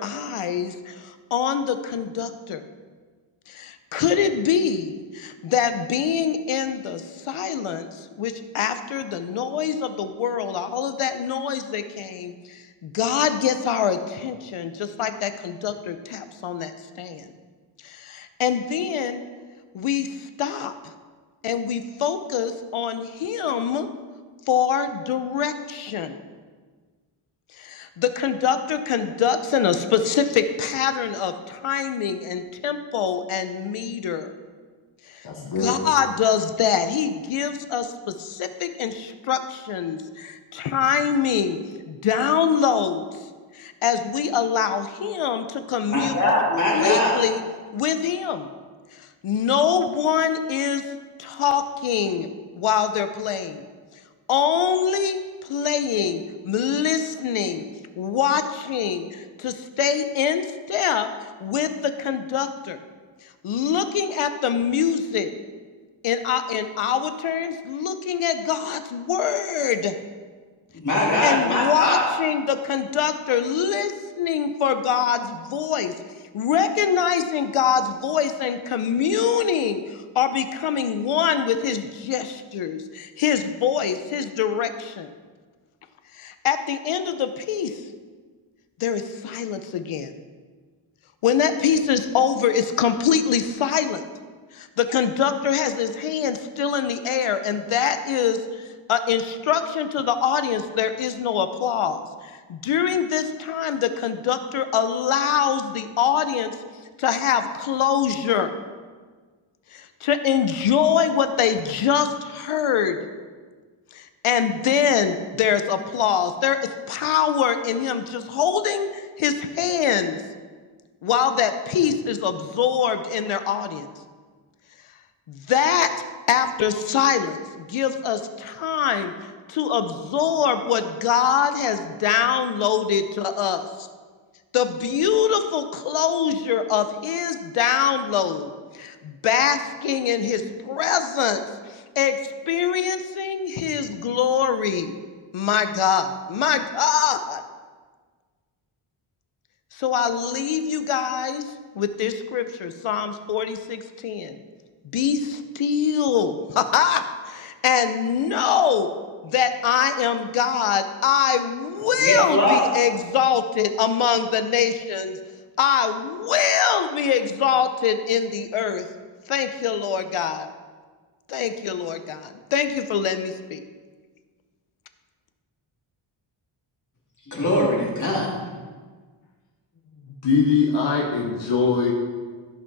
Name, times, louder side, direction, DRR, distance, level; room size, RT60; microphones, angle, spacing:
voice 1, 0.0-2.6 3.5-17.3 17.8-19.2 19.7-20.7 21.4-23.9 24.5-26.2 27.6-34.3 35.1-41.6 41.9-43.0 43.5-46.1 46.7-47.4 47.7-48.5 48.9-50.8 51.2-52.3 52.6-53.6 54.3-57.7 58.0-61.1 61.4-62.8 63.4-65.3 66.0-69.9 71.2-75.9 76.3-85.1 86.1-87.8 88.8-90.1 91.2-94.0 94.5-106.5 107.0-108.5 109.7-113.0 113.9-120.2 121.0-123.9 125.3-125.9 126.3-133.9 134.5-141.4 141.7-144.9 145.3-147.4 149.7-154.4 154.8-158.9 159.2-165.2 165.6-168.9 169.3-170.5 171.3-173.6, left 8 dB, 80° left, 10 dB, 0.8 m, -24 dB
voice 2, 35.2-35.7 180.2-181.9, left 5 dB, 60° left, -1 dB, 1.1 m, -21 dB
voice 3, 45.9-47.2 70.7-72.1 162.0-162.7 177.3-178.4, left 1 dB, 35° left, -4 dB, 2.4 m, -21 dB
14.0 x 5.7 x 4.1 m, 1.5 s
wide cardioid pair, 135°, 49 cm